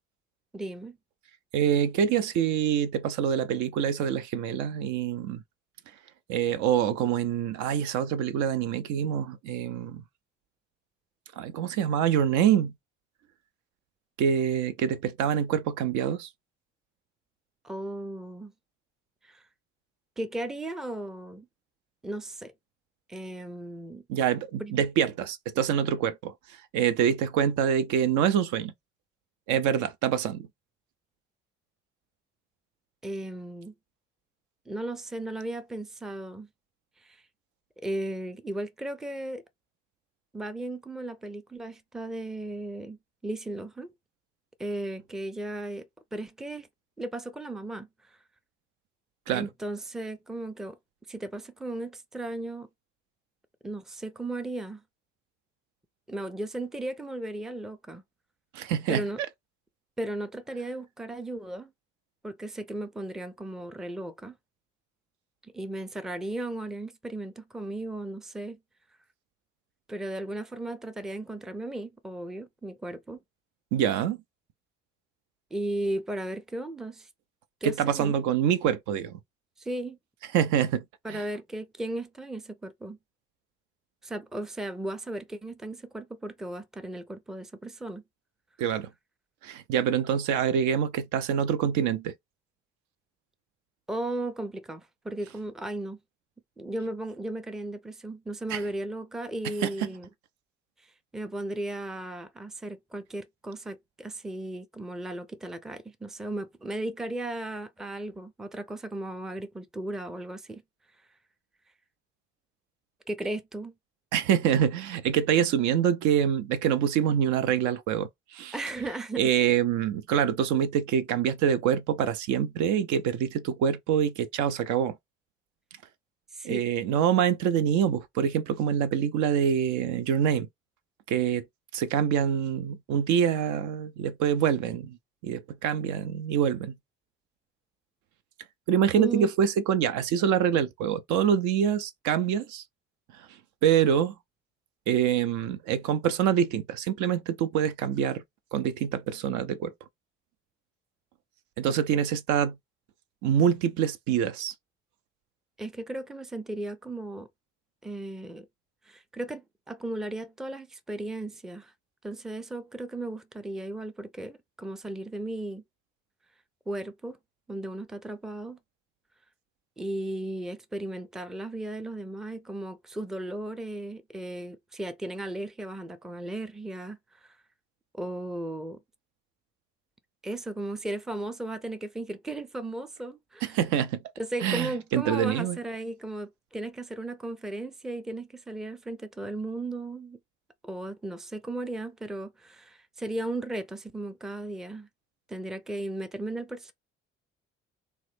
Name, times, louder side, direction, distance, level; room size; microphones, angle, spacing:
voice 1, 0.5-1.0 17.6-18.5 19.2-19.5 20.2-21.5 22.0-22.5 23.1-24.0 24.6-24.8 33.0-33.7 34.7-36.5 37.0-37.2 37.8-39.4 40.3-43.9 44.6-46.7 47.0-48.2 49.3-50.8 51.1-52.7 53.6-54.8 56.1-58.0 58.9-59.2 60.0-61.7 62.2-64.4 65.4-68.6 69.9-73.2 75.5-77.1 77.6-78.2 79.6-80.0 81.0-83.0 84.0-88.0 93.9-96.0 96.6-100.1 100.8-110.6 113.1-113.7 118.5-119.2 126.3-126.6 139.0-139.3 155.6-157.3 157.8-158.5 158.9-161.7 162.0-165.6 166.7-167.2 167.5-168.6 169.8-177.4 177.9-178.8 180.2-183.6 184.2-190.2 190.6-194.9 195.3-196.7, right 1 dB, ahead, 0.4 m, -36 dB
voice 2, 1.5-5.4 6.3-10.0 11.4-12.7 14.2-16.3 24.1-26.3 26.7-28.7 29.5-30.5 49.3-49.5 58.5-59.0 73.7-74.2 77.6-79.1 80.3-80.8 81.1-81.2 88.6-88.9 89.4-92.1 98.5-98.6 99.6-99.7 114.1-118.5 119.2-125.0 126.4-130.5 131.1-131.5 131.7-135.0 135.2-136.8 138.7-142.6 143.2-143.3 143.6-144.1 144.9-148.2 148.5-149.7 151.6-152.6 153.2-154.5 183.4-184.0 184.4-185.6, right 8 dB, 60° right, 0.5 m, -25 dB
3.0 x 2.1 x 3.2 m
hypercardioid pair, 50°, 34 cm